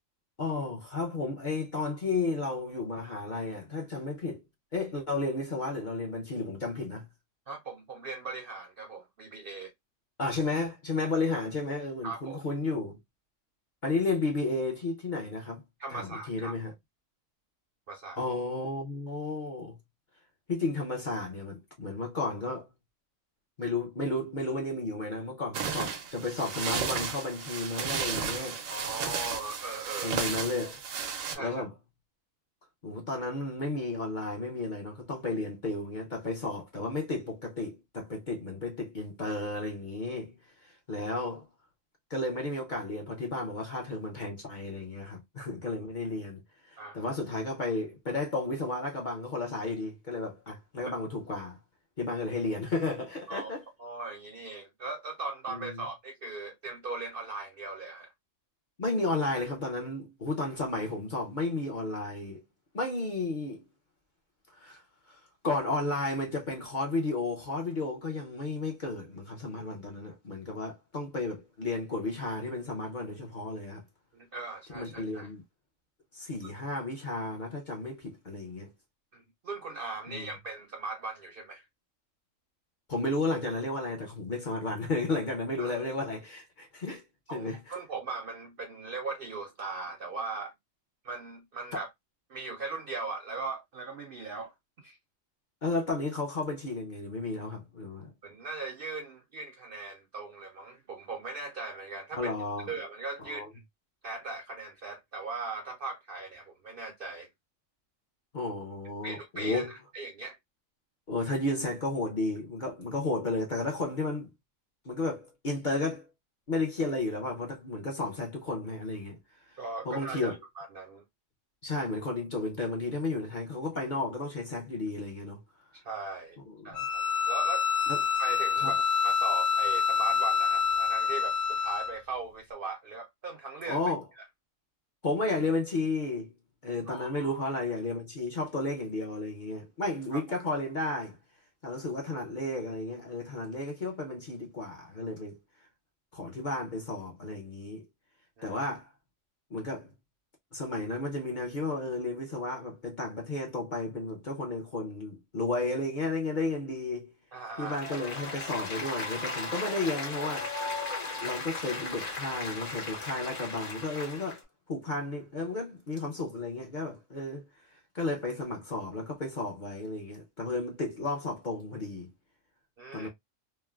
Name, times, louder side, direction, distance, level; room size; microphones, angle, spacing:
voice 1, 0.4-4.4 4.7-7.1 10.2-13.0 13.8-15.6 15.9-16.7 18.2-19.7 20.5-22.7 23.6-28.6 30.0-30.8 31.4-31.7 32.8-40.3 40.6-41.5 42.1-51.6 52.0-53.6 55.5-55.9 58.8-62.4 62.7-63.6 64.6-64.8 65.1-73.8 74.7-75.4 76.1-78.7 80.1-80.3 82.9-87.0 87.3-87.6 95.6-98.1 102.1-102.7 103.3-103.5 108.3-109.7 111.1-114.3 114.8-116.1 116.5-119.2 119.8-120.4 121.6-125.4 126.5-126.8 127.9-128.0 128.6-128.7 133.6-134.0 135.0-136.3 136.6-141.2 141.6-145.4 146.1-147.9 148.4-148.9 149.5-149.9 150.5-157.1 157.6-160.5 161.2-164.4 164.7-167.5 167.9-172.1 172.9-173.1, left 2 dB, 45° left, 0.7 m, -33 dB
voice 2, 7.5-9.7 12.0-12.4 15.8-16.6 17.9-18.2 28.7-30.1 31.3-31.6 46.8-47.1 50.9-51.0 53.3-53.5 53.8-58.1 74.1-75.3 79.1-81.7 85.6-85.8 87.3-90.5 91.0-91.9 92.3-94.5 94.8-95.0 98.2-102.3 102.7-103.6 104.0-107.3 109.0-110.4 119.6-121.0 125.8-126.4 126.6-127.7 128.2-133.8 134.2-134.3 136.9-137.5 140.1-140.2 148.4-148.6 157.3-157.8 172.8-173.1, right 3 dB, 60° right, 0.6 m, -39 dB
sound 1, 25.5-31.4, right 6 dB, 90° right, 1.0 m, -34 dB
Bowed string instrument, 126.7-132.0, left 6 dB, 80° left, 1.4 m, -27 dB
Applause, 157.6-164.4, left 3 dB, 65° left, 1.5 m, -36 dB
3.1 x 2.1 x 2.2 m
omnidirectional pair, 1.4 m